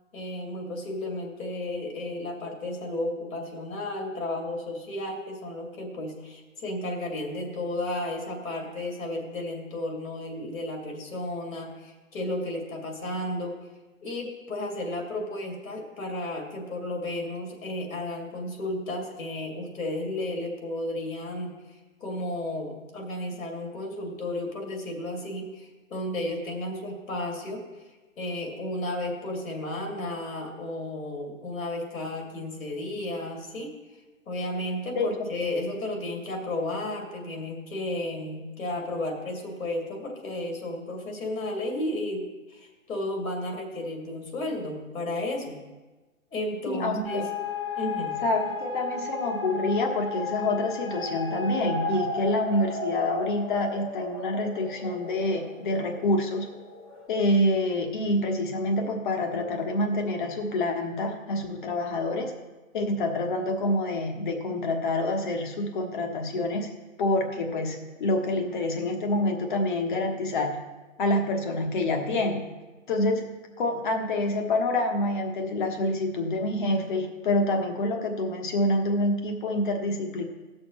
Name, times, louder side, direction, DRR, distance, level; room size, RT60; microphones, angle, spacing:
voice 1, 0.1-13.6 14.0-27.6 28.2-33.7 34.3-45.6 46.3-47.3 47.8-48.2, left 1 dB, 80° left, 1 dB, 2.4 m, -33 dB
voice 2, 34.9-35.3 46.7-47.3 48.2-56.5 57.1-62.3 62.7-66.7 67.0-70.6 71.0-72.4 72.9-73.2 73.6-80.2, left 1 dB, 35° left, 4 dB, 1.2 m, -27 dB
sound 1, 47.0-57.1, left 3 dB, 15° left, 1.2 m, -34 dB
16.0 x 6.6 x 3.1 m, 1.2 s
hypercardioid pair, 155°, 41 cm